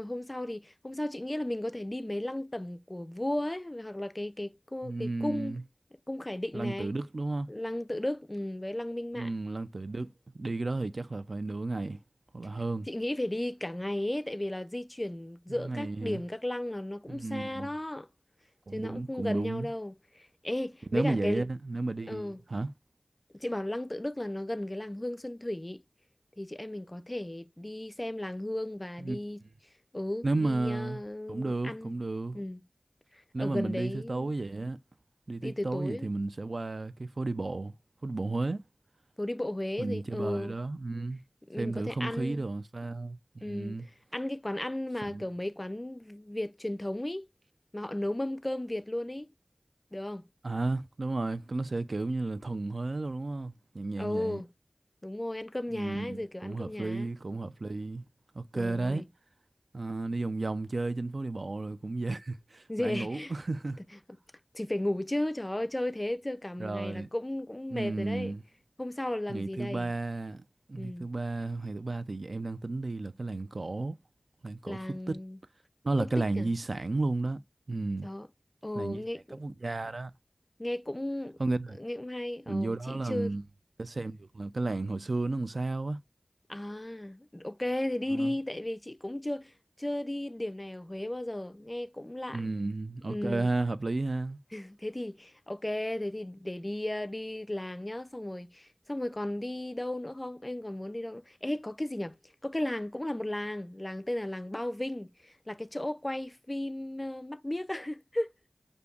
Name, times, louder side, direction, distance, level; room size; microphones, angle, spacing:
voice 1, 0.0-5.6 6.1-6.9 7.5-9.3 12.9-18.1 18.7-21.5 22.1-22.4 23.3-25.8 26.4-29.4 29.9-31.9 32.3-32.6 33.1-34.3 35.4-36.1 39.2-40.6 41.5-42.4 43.4-43.8 44.1-47.3 47.7-49.3 49.9-50.2 54.0-54.5 55.0-57.1 58.5-59.1 62.7-63.3 64.5-68.3 68.8-69.9 70.8-71.1 74.7-75.4 76.0-76.5 78.0-78.3 78.6-79.2 80.6-81.4 81.8-83.3 86.5-89.5 89.8-92.4 93.1-93.5 94.5-102.2 102.4-108.3, left 1 dB, 25° left, 0.3 m, -35 dB
voice 2, 4.8-5.6 6.5-7.5 9.1-12.0 12.3-12.9 15.6-16.2 17.1-17.7 18.7-19.7 20.9-22.7 29.0-29.2 30.2-31.0 31.3-32.4 33.3-34.8 35.3-37.7 38.0-38.6 39.8-41.2 41.6-43.9 45.1-45.2 50.4-54.4 55.7-58.0 58.3-59.1 59.7-63.8 66.6-67.1 67.7-68.4 69.3-70.4 70.7-74.0 74.4-75.2 75.8-77.4 77.7-78.1 78.8-79.0 79.3-80.1 81.4-81.8 82.5-83.4 83.8-86.0 88.1-88.3 92.3-94.4, right 2 dB, 70° right, 0.3 m, -33 dB
6.6 x 2.6 x 2.3 m
wide cardioid pair, 60°, 0 cm